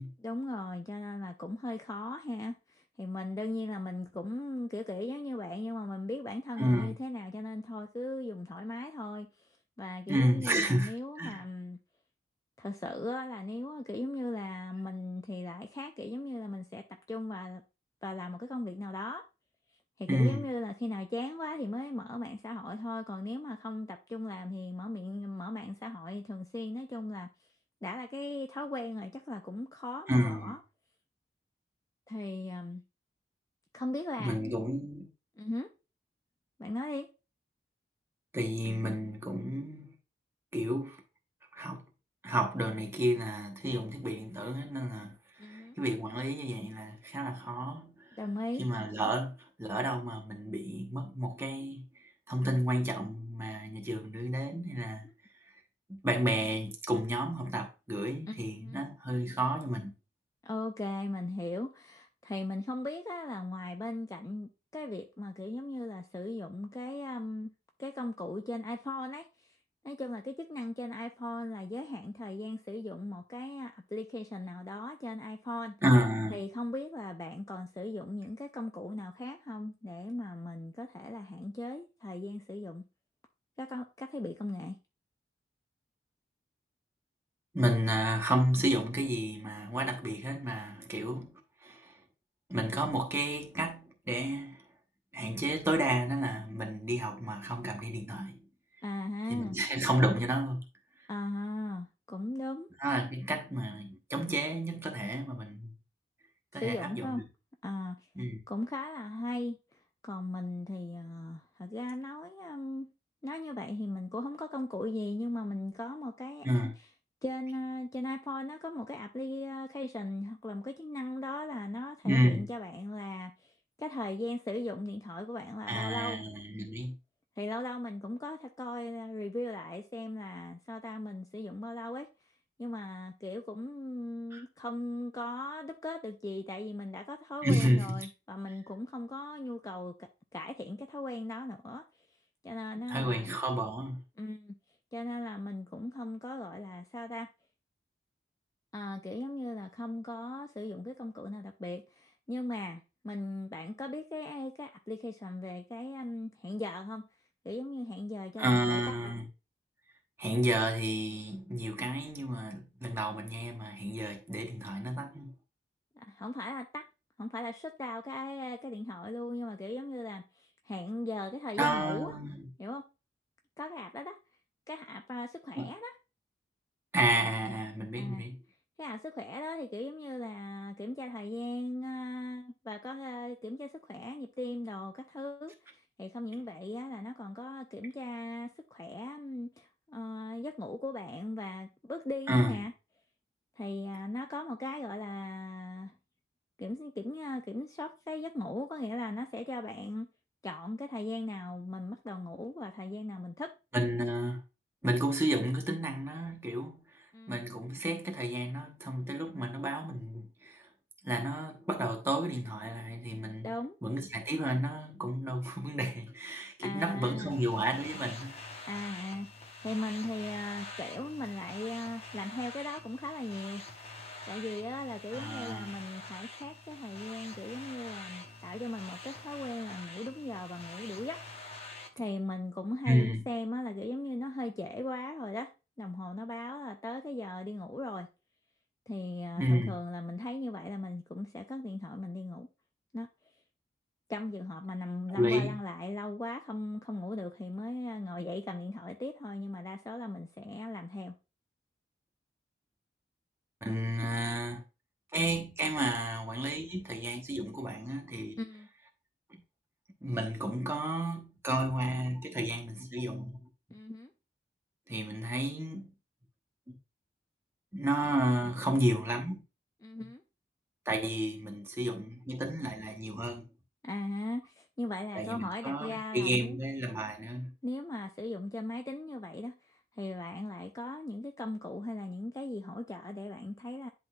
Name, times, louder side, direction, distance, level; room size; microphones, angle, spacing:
voice 1, 0.2-11.8 12.6-17.6 18.0-19.2 20.0-27.5 27.8-30.6 32.1-32.8 33.7-34.4 35.4-35.7 36.6-37.1 45.4-45.8 48.1-48.7 55.0-55.1 58.3-58.9 60.4-67.5 67.8-69.6 69.8-75.8 76.3-82.8 83.6-84.8 91.0-91.3 98.8-99.6 101.1-102.7 106.5-107.2 107.6-108.1 108.5-112.9 113.2-116.7 117.2-126.2 127.4-132.3 132.6-142.1 142.4-143.4 144.2-144.6 144.9-147.3 148.7-157.0 157.4-159.1 166.0-166.8 167.2-172.1 172.6-172.8 173.6-174.2 174.7-175.9 177.9-178.2 178.8-192.7 193.6-196.0 196.6-200.1 200.4-203.5 207.1-207.5 213.4-213.8 216.6-217.4 218.7-223.7 224.2-231.2 232.0-235.5 235.8-238.1 238.9-242.5 242.9-243.1 244.1-251.1 258.4-258.7 263.7-264.1 269.8-270.2 273.8-276.6 277.6-283.9, left 2 dB, 20° left, 0.3 m, -39 dB
voice 2, 6.6-6.9 10.1-11.4 20.1-20.4 30.1-30.5 34.2-35.1 38.3-39.9 40.5-41.0 41.5-41.8 42.2-45.1 45.4-47.9 48.6-51.8 52.3-55.1 55.9-59.9 75.8-76.4 87.5-92.0 92.5-94.6 95.1-98.4 99.3-100.6 102.8-105.7 106.5-107.2 108.2-108.4 116.4-116.7 122.0-122.5 125.7-127.0 134.3-134.4 137.4-137.9 142.9-144.0 158.4-159.2 160.2-165.3 171.6-172.5 175.6-175.7 176.9-178.4 192.3-192.6 203.7-204.4 204.8-206.8 207.3-210.6 211.0-213.5 213.8-218.4 225.1-225.7 232.9-233.2 239.4-239.8 245.1-245.5 253.6-254.6 255.1-258.4 260.0-263.4 264.9-265.9 266.7-266.8 267.7-269.4 270.9-273.5 275.1-277.5, right 1 dB, 15° right, 1.0 m, -31 dB
sound 1, 217.3-231.9, left 3 dB, 35° left, 0.9 m, -46 dB
10.5 x 3.8 x 2.4 m
head